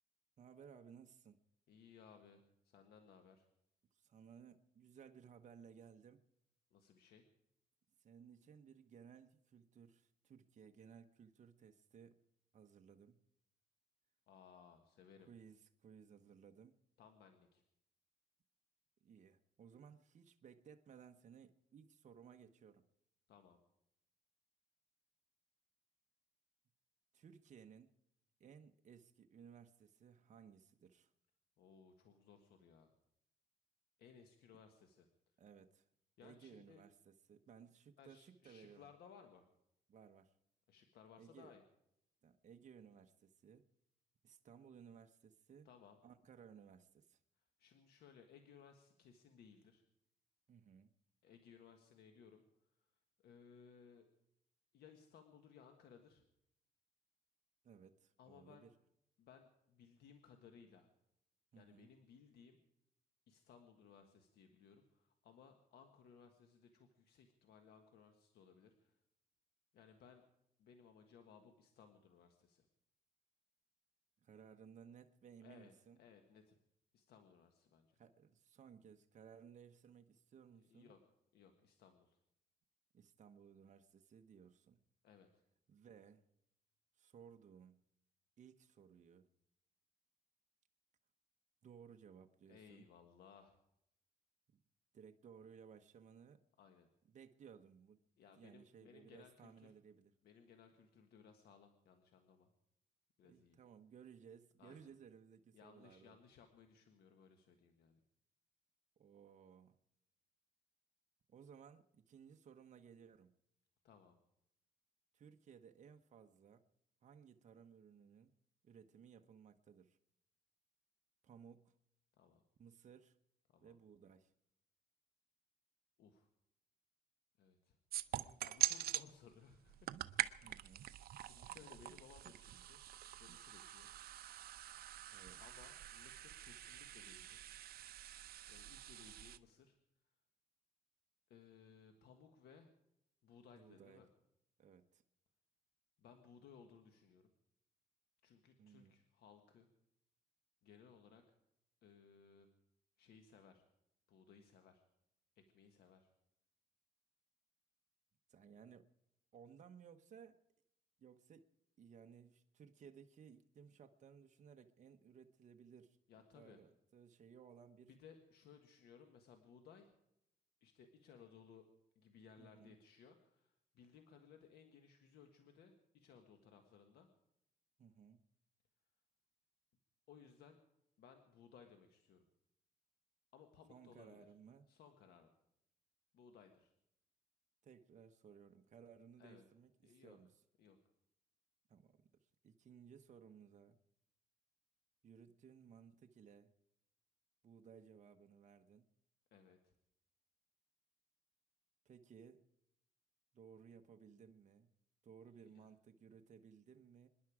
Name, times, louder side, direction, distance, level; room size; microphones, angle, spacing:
voice 1, 0.4-1.4 3.9-6.2 8.0-12.2 12.5-13.2 15.3-16.8 19.0-22.9 27.1-27.9 28.4-31.1 35.4-35.8 36.2-38.9 39.9-40.3 41.2-41.5 42.2-43.6 44.2-45.7 46.0-47.2 50.5-50.9 57.6-58.7 61.5-61.9 74.2-76.0 78.0-80.9 82.9-84.8 85.7-86.3 87.0-87.8 88.4-89.3 91.6-92.9 94.9-96.4 97.1-98.0 98.4-100.1 103.3-106.2 109.0-109.8 111.3-113.3 115.1-116.6 117.0-118.3 118.6-120.0 121.2-121.7 122.6-123.2 123.6-124.3 130.4-130.9 135.1-135.4 143.5-144.1 144.6-145.0 148.6-149.0 158.3-158.9 159.3-160.4 161.0-161.5 161.8-166.0 166.3-167.9 172.4-172.7 177.8-178.2 183.7-184.7 187.6-190.3 191.7-192.0 192.4-193.8 195.0-196.5 197.4-198.8 201.8-202.4 203.3-204.7 205.0-207.1, right 7 dB, 50° right, 1.1 m, -60 dB
voice 2, 1.7-3.5 6.7-7.3 14.3-15.3 17.0-17.6 23.3-23.6 31.6-32.9 34.0-35.1 36.2-36.8 38.0-39.5 40.7-41.6 45.6-46.0 47.6-49.8 51.2-52.4 53.2-54.1 54.7-56.2 58.2-58.7 59.2-60.9 61.5-62.6 63.3-69.0 69.7-70.2 70.6-72.7 75.4-75.7 76.0-76.6 76.9-78.0 80.6-81.0 81.3-82.2 85.0-85.3 92.5-93.6 96.6-96.9 98.2-99.7 100.2-102.5 103.2-103.6 104.6-104.9 105.5-108.0 113.8-114.2 122.1-122.4 123.5-123.8 126.0-126.3 127.4-127.8 128.4-129.9 130.4-130.9 131.2-132.8 133.2-133.9 135.4-137.5 138.5-139.8 141.3-142.7 143.2-144.1 146.0-147.3 148.2-149.7 150.6-151.4 151.8-152.5 153.0-153.6 154.1-154.8 155.3-156.1 166.1-166.6 167.9-169.9 170.6-171.7 171.9-177.1 180.1-180.6 181.0-182.2 183.3-184.3 184.7-185.3 186.1-186.7 189.2-189.4 189.8-190.2 190.6-190.8 199.3-199.7 205.4-205.7, left 6 dB, 80° left, 1.6 m, -62 dB
sound 1, 127.9-129.0 129.7-139.4, right 13 dB, 70° right, 0.7 m, -44 dB
26.0 x 11.0 x 4.9 m
cardioid pair, 110°, 16 cm